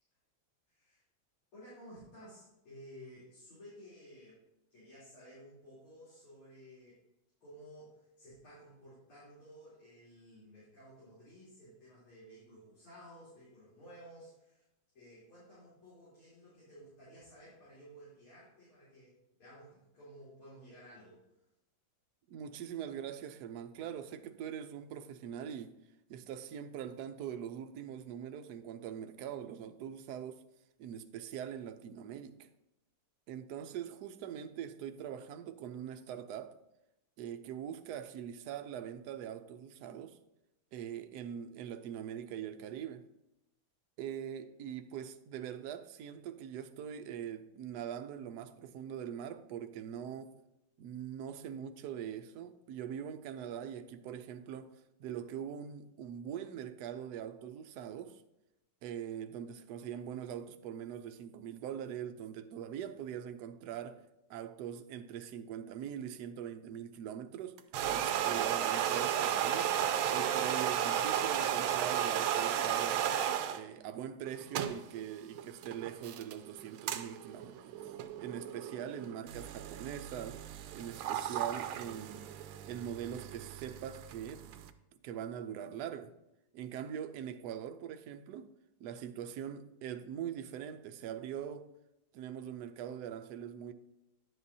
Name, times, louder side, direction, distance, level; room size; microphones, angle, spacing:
voice 1, 0.7-1.0 1.5-4.4 4.7-7.0 7.4-14.6 14.9-21.2, equal, 90° left, 4.3 m, -55 dB
voice 2, 22.3-25.7 26.1-30.4 30.8-32.5 33.3-36.6 37.2-40.2 40.7-43.0 44.0-50.3 50.8-54.7 55.0-58.2 58.8-64.0 64.3-69.7 70.1-73.0 73.5-77.9 78.2-80.4 80.7-82.3 82.7-84.7 85.0-86.1 86.5-88.5 88.8-91.7 92.1-93.7, right 9 dB, 70° right, 1.0 m, -42 dB
sound 1, 67.6-73.6 74.3-84.7, right 9 dB, 85° right, 1.5 m, -34 dB
11.0 x 7.8 x 2.7 m
omnidirectional pair, 2.3 m